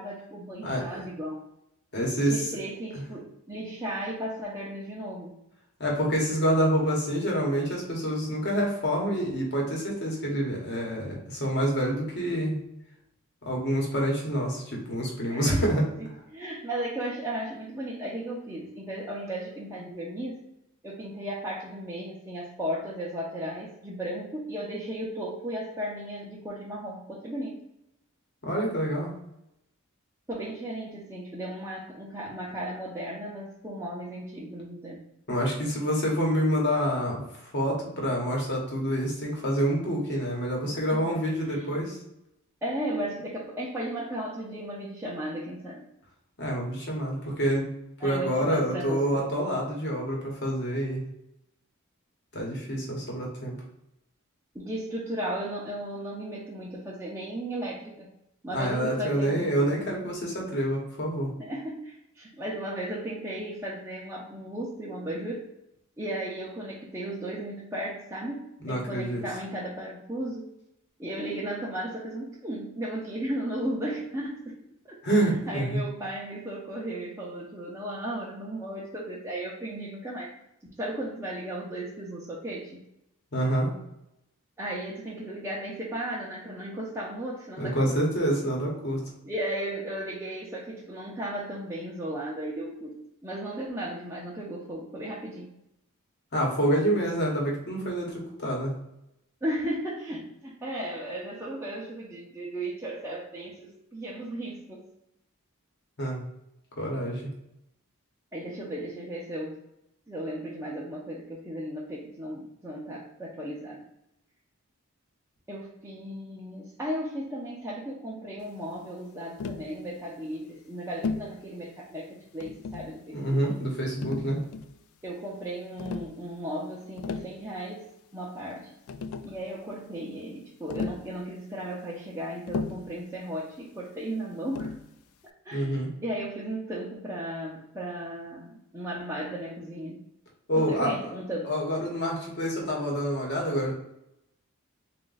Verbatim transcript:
tipo, banho de Ah, casa igual. De esses. ter que, tipo, lixar e passar verniz de novo. É porque esses guarda-roupa assim, geralmente as pessoas nunca reformam e, e pode ter certeza que eles é, são mais velhos do que alguns parentes nossos, tipo uns primos. Sim. Mas é que eu acho, eu acho muito bonito. Aí o que, que eu fiz? Em vez- ao invés de pintar de verniz, eu pintei a parte do meio, assim, as portas e as laterais de branco, e eu deixei o topo e as perninhas de cor de marrom. Ficou tri bonito. Olha que legal. Ficou bem diferente, assim, tipo, deu uma, um ca- uma cara moderna, mas com móveis antigos ao mesmo tempo. Eu acho que se você for me mandar foto pra mostrar tudo isso, tem que fazer um book, né? Melhor você gravar um vídeo depois. É, eu acho que daqui a pouco. A gente pode marcar outro dia uma videochamada, quem sabe? É, uma videochamada, porque por Aí eu te agora eu mostro pra tô você. atolado de obra pra fazer e tá difícil sobrar tempo. De estrutural, eu não, eu não me meto muito a fazer, nem elétrica. Uma Ah, vez eu fui elétrica, eu fazer nem, eu um. nem quero que você se atreva, por favor. Mas uma vez eu tentei fazer uma- um lustre, um abajur, e aí eu conectei os dois muito perto, sabe? Não Tem que conectar um acredito. em cada parafuso. E eu liguei na tomada, só fez um tum, deu uma desligada na luz da casa. Aí meu pai me socorreu e falou, tipo, não, Laura, não pode fazer isso. Aí eu aprendi nunca mais. Tipo, sabe quando você vai ligar os dois fios no soquete? Aham. Aí tu tem que ligar meio separado, né? Pra não encostar um no outro, senão É, dá com curto. certeza, senão dá curto. E aí eu, eu liguei, só que, tipo, não tava tão bem isolado, aí deu curto. Mas não deu nada demais, não pegou fogo, foi bem rapidinho. Ah, fogo é de menos, né? Ainda bem que tu não foi eletrocutada. É, é dessas coisas, tipo, de, de do it yourself, tem esses pequenos riscos. Ah, coragem. Aí deixa eu ver, deixa eu ver se eu, se eu lembro de mais alguma coisa que eu fiz ali no P que tu não, tu não tá atualizado. Eu fiz. Ah, eu fiz também. Sabe que eu comprei um móvel usado também no Mercado Livre? Assim, no Mercado Livre, não, naquele merca... Marketplace, sabe, do Facebook. Uhum, do Facebook, né? Eu comprei um, um móvel assim por cem reais, uma parte. E aí eu cortei ele. Tipo, eu não, eu não quis esperar meu pai chegar, então eu comprei um serrote e cortei na mão. Uhum. E aí eu fiz um tampo pra, pra um armário da minha cozinha. Ou, Comprei com a- esse, um tampo. agora no Marketplace eu tava dando uma olhada agora.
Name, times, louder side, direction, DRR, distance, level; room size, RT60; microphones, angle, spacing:
voice 1, 0.0-1.4 2.2-5.4 15.3-15.7 16.3-20.4 20.8-27.6 30.3-35.0 40.7-41.2 41.5-41.8 42.6-45.8 48.0-49.3 54.5-58.1 58.4-59.7 61.4-65.5 66.0-70.5 71.0-75.0 75.3-80.3 80.8-82.8 84.6-88.0 89.2-95.5 99.4-104.8 108.3-109.6 110.1-113.9 115.5-122.0 122.3-123.4 125.0-127.9 128.1-128.7 129.2-134.8 135.4-140.0 140.6-141.5, right 1 dB, 10° right, -7 dB, 0.6 m, -35 dB
voice 2, 0.6-1.0 1.9-2.3 5.8-12.6 13.4-15.8 28.4-29.2 35.3-37.2 37.5-42.0 46.4-47.7 48.0-51.0 52.3-53.5 58.5-61.3 68.6-69.2 75.0-75.8 83.3-83.7 87.6-89.0 96.3-98.7 106.0-106.2 106.8-107.3 123.1-124.4 135.5-135.9 140.5-140.9 141.4-143.7, equal, 50° left, -2 dB, 1.2 m, -27 dB
Tap, 119.4-119.7 121.0-121.4 122.4-123.0 124.0-124.8 125.8-126.1 126.8-127.4 128.5-128.6 128.9-129.4 130.7-131.1 132.5-132.9 134.6-134.9, left 4 dB, 75° left, 0.3 m, -34 dB
3.6 x 2.5 x 3.9 m, 0.83 s
head